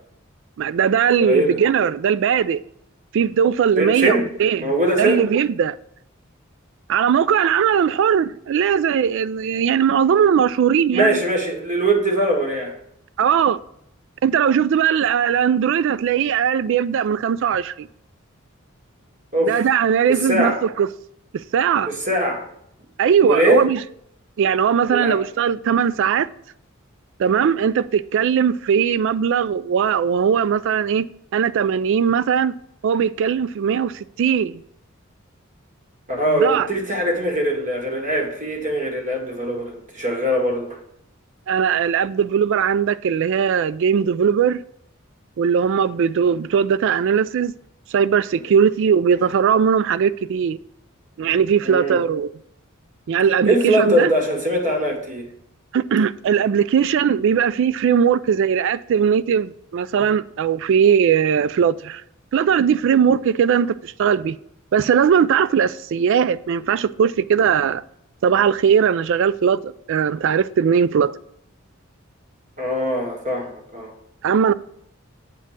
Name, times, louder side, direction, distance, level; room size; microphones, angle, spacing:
voice 1, 0.6-2.6 3.1-4.7 5.0-5.7 6.9-11.2 13.2-13.6 14.2-17.9 19.4-20.9 21.3-21.9 23.0-23.8 24.4-26.3 27.2-31.1 31.3-32.6 32.8-34.6 36.4-36.7 41.5-44.6 45.4-47.5 47.9-50.6 51.2-52.3 53.1-54.1 55.7-62.0 62.3-64.4 64.7-67.8 68.2-71.1 74.2-74.5, right 7 dB, 65° right, 0.3 m, -19 dB
voice 2, 1.2-1.6 3.8-4.3 4.6-5.2 10.9-12.7 19.3-19.6 20.1-20.6 21.9-22.5 23.3-23.6 24.9-25.2 36.1-40.8 51.6-52.0 53.5-55.3 72.6-73.9, right 1 dB, 40° right, 2.0 m, -21 dB
8.2 x 4.4 x 7.3 m
head